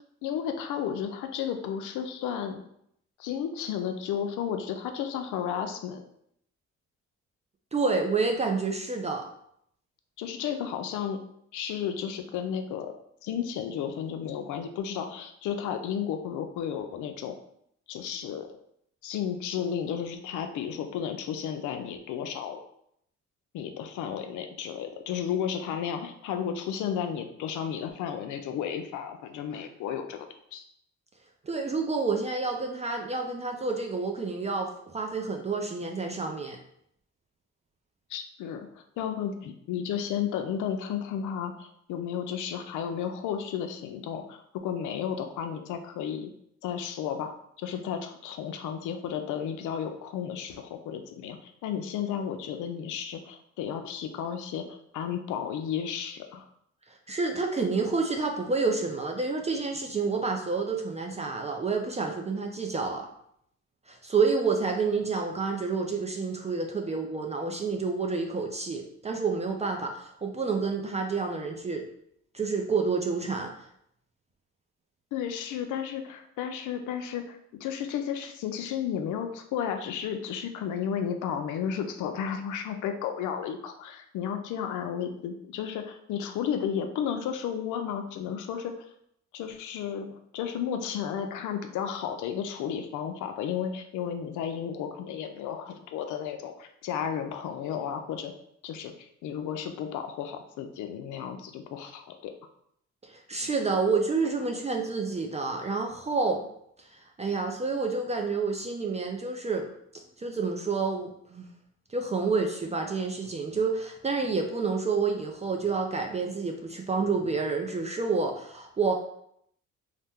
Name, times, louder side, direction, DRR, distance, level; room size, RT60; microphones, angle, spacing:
voice 1, 0.2-2.6 3.2-6.0 10.2-11.2 11.5-12.9 13.2-17.3 17.9-18.5 19.0-22.6 23.5-30.3 30.5-30.6 38.1-46.3 46.6-56.5 75.1-88.7 89.3-90.1 90.3-98.3 98.6-102.3, left 8 dB, 80° left, 6 dB, 0.5 m, -33 dB
voice 2, 7.7-9.3 31.5-36.6 56.9-63.1 63.9-71.9 72.3-73.5 103.0-106.5 106.9-111.5 111.9-118.9, right 4 dB, 25° right, 2 dB, 0.3 m, -29 dB
2.8 x 2.1 x 3.5 m, 0.71 s
cardioid pair, 90°, 30 cm